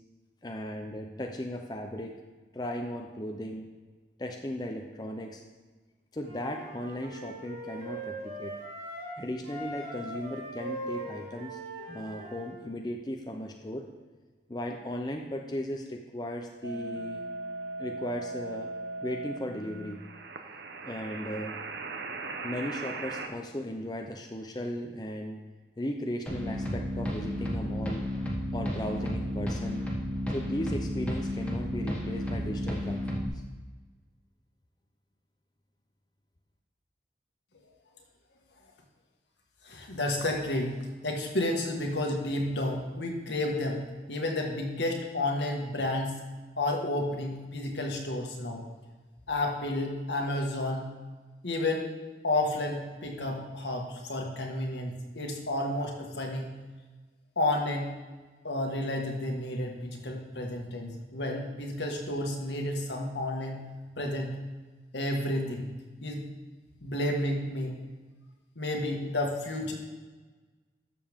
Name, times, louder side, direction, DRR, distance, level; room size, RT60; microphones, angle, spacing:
voice 1, 0.4-2.2 2.5-3.7 4.2-5.4 6.1-8.5 9.2-11.6 11.9-13.9 14.5-17.2 17.8-18.7 19.0-20.0 20.8-21.6 22.4-25.4 25.8-28.0 28.5-29.9 30.3-33.3, left 1 dB, 20° left, 3 dB, 0.6 m, -36 dB
Wind instrument woodwind instrument, 6.2-9.1 9.4-12.6, right 1 dB, 35° right, 2.3 m, -40 dB
sound 1, 16.6-23.3, right 3 dB, 75° right, 0.8 m, -38 dB
sound 2, 26.3-33.3, equal, 5° left, 1.3 m, -32 dB
voice 2, 39.6-40.8 41.0-43.8 44.1-46.2 46.6-48.6 49.3-50.9 51.4-51.8 52.2-56.5 57.4-57.9 58.4-63.6 64.0-64.3 64.9-65.7 66.0-66.2 66.8-67.7 68.6-69.7, left 1 dB, 80° left, 1 dB, 1.7 m, -31 dB
12.5 x 6.9 x 3.6 m, 1.3 s
head